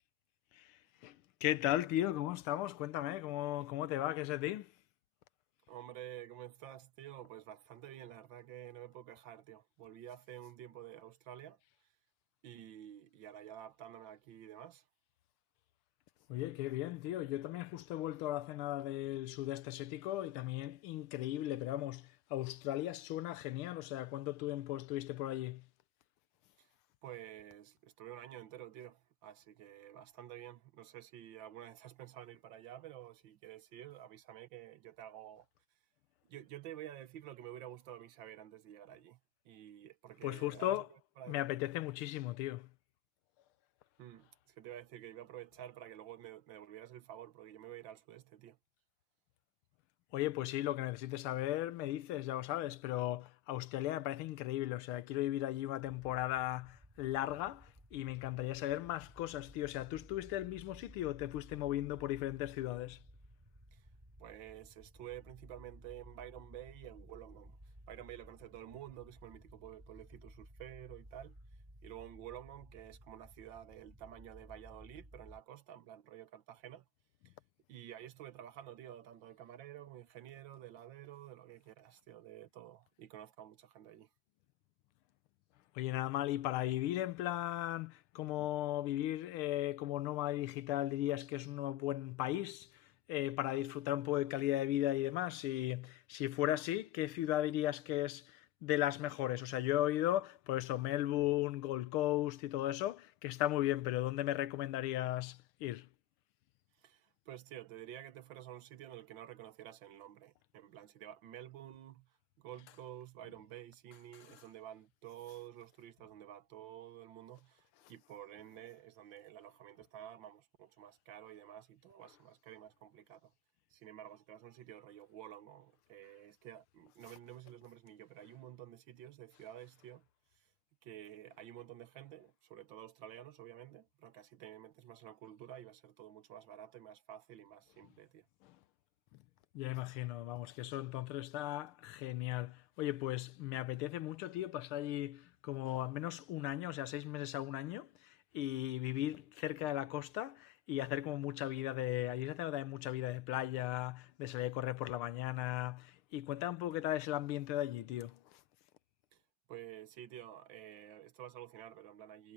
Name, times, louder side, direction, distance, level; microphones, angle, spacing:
voice 1, 0.5-4.7 16.3-25.6 40.2-40.9 41.3-42.7 50.1-63.0 85.7-105.9 139.5-158.4, left 14 dB, 90° left, 1.6 m, -36 dB
voice 2, 5.7-11.6 12.4-14.9 26.6-26.7 27.0-35.5 36.3-39.2 39.4-41.4 44.0-48.6 63.7-63.9 64.2-71.4 71.8-76.8 77.2-77.3 77.7-84.1 106.8-112.1 112.4-123.3 123.7-130.0 130.4-130.5 130.8-138.3 159.1-159.2 159.5-162.3, right 11 dB, 65° right, 1.5 m, -51 dB
sound 1, 55.8-75.4, equal, 10° right, 6.6 m, -58 dB
omnidirectional pair, 2.3 m